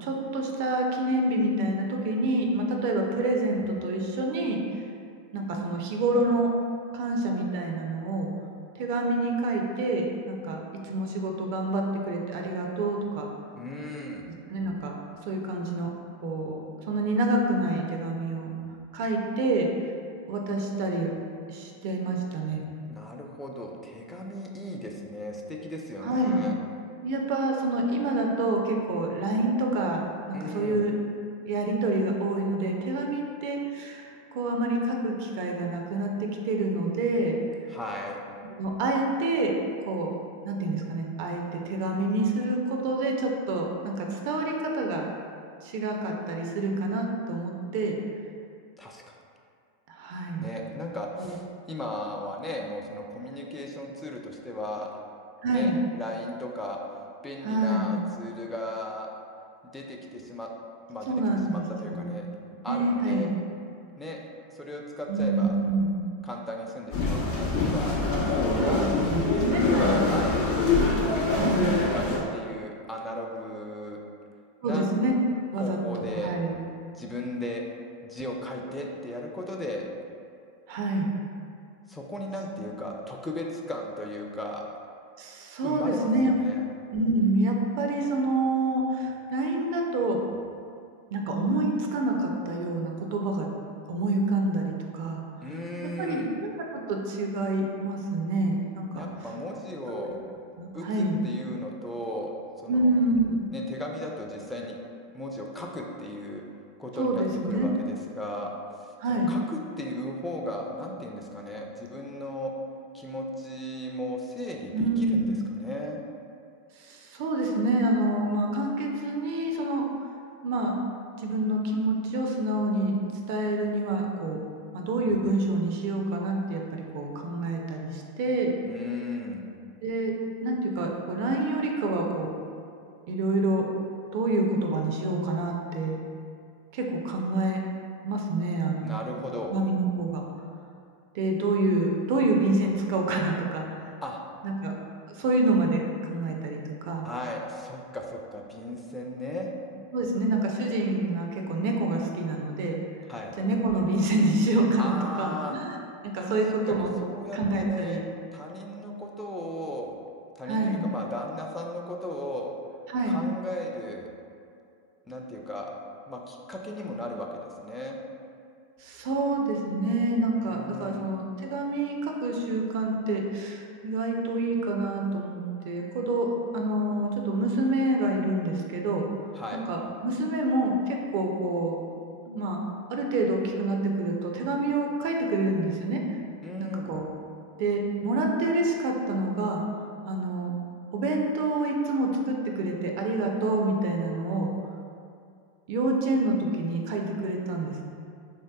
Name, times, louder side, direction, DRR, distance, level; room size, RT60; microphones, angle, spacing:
voice 1, 0.0-4.6 5.3-6.5 6.9-8.3 8.8-10.6 10.8-13.3 14.5-14.9 15.2-15.9 16.2-16.6 16.9-18.5 18.9-19.7 20.3-21.1 21.5-22.6 26.0-26.4 27.0-30.9 31.5-37.4 38.6-39.5 39.8-40.1 40.4-45.0 45.6-48.0 49.9-50.5 51.2-51.4 55.4-55.8 57.4-57.9 61.1-62.1 62.7-63.4 65.1-66.0 68.0-68.3 68.6-70.1 71.3-71.8 74.6-75.2 75.5-76.6 80.7-81.1 85.2-86.3 86.9-90.2 91.1-93.5 93.9-95.2 96.0-96.5 96.9-99.0 99.9-100.1 100.6-101.2 102.7-103.4 107.0-107.7 109.0-109.4 114.7-115.3 116.8-119.8 120.4-120.8 121.2-123.0 123.3-124.4 124.7-128.5 129.8-130.1 130.4-132.3 133.1-133.7 134.1-136.0 136.7-137.6 138.0-139.0 139.5-140.2 141.1-143.7 144.4-144.7 145.1-147.1 149.9-152.8 153.4-155.8 156.0-156.9 157.3-158.0 160.5-160.9 162.9-163.3 168.8-179.1 179.7-181.8 182.3-182.6 182.9-186.0 186.6-187.0 187.6-189.6 190.1-190.5 190.9-194.5 195.7-197.8, right 2 dB, 60° right, 1 dB, 0.4 m, -27 dB
voice 2, 13.6-14.3 22.9-26.5 30.3-30.9 37.7-38.2 48.8-49.2 50.4-55.1 55.5-56.8 57.2-59.1 59.7-60.5 60.9-61.2 61.5-62.3 62.6-63.3 64.0-64.2 64.5-65.5 66.2-68.9 69.4-70.6 71.8-74.0 74.6-74.9 75.6-76.3 76.9-77.6 78.0-79.9 81.9-84.6 85.6-86.7 95.4-96.4 98.9-100.2 100.7-102.3 102.6-102.9 103.5-104.8 105.1-106.4 106.8-108.5 108.8-112.5 112.9-116.0 128.6-129.5 138.8-139.5 144.0-144.2 147.0-149.5 153.1-153.3 154.8-155.6 156.1-156.3 156.7-158.0 158.3-159.9 160.4-162.5 163.1-164.1 165.1-165.7 166.1-168.0 170.4-171.1 179.3-179.6 186.4-187.0, left 1 dB, 10° left, 0 dB, 0.4 m, -36 dB
sound 1, 66.9-72.2, left 3 dB, 60° left, 0.6 m, -25 dB
3.0 x 2.7 x 2.2 m, 2.3 s
hypercardioid pair, 105°, 0 cm